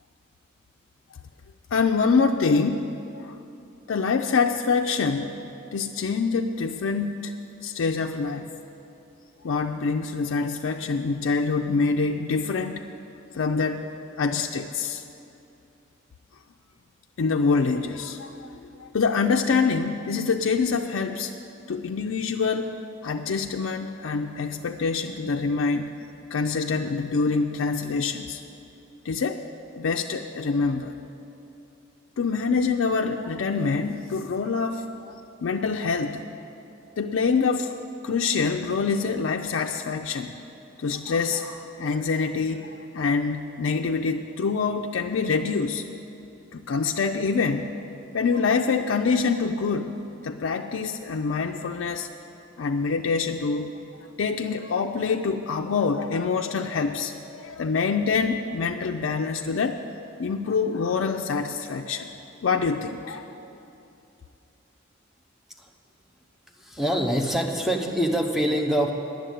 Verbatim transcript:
And one more thing, the life satisfaction, it is change at different stage of life. What brings you satisfaction in childhood made it different from that adjustics in the old ages. To the understanding, this is the changes of helps to individual adjustment and expectation to the remain consistent during translations. It is a best remember. To managing our retirement to role of mental health, the playing of crucial role is a life satisfaction to stress, anxiety and negativity throughout can be reduced to construct event when you life a condition to good the practice and mindfulness and meditation to taking apply to about emotional helps the maintain mental balance to that improve overall satisfaction. What do you think? Yeah, life satisfaction is the feeling of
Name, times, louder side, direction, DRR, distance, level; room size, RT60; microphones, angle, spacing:
voice 1, 1.7-2.9 3.1-3.4 3.9-5.3 5.7-7.3 7.6-8.5 9.4-12.8 13.3-13.9 14.2-15.0 17.2-21.3 21.7-22.7 23.0-25.9 26.3-28.4 29.0-29.4 29.8-31.0 32.2-35.1 35.4-36.2 37.0-37.7 38.0-40.3 40.8-45.8 46.5-47.7 48.1-50.0 50.2-52.1 52.6-53.7 54.2-59.8 60.2-62.1 62.4-63.3, left 4 dB, 75° left, 3 dB, 0.4 m, -25 dB
voice 2, 66.6-68.9, equal, ahead, 2 dB, 0.8 m, -24 dB
9.9 x 7.3 x 9.1 m, 2.8 s
head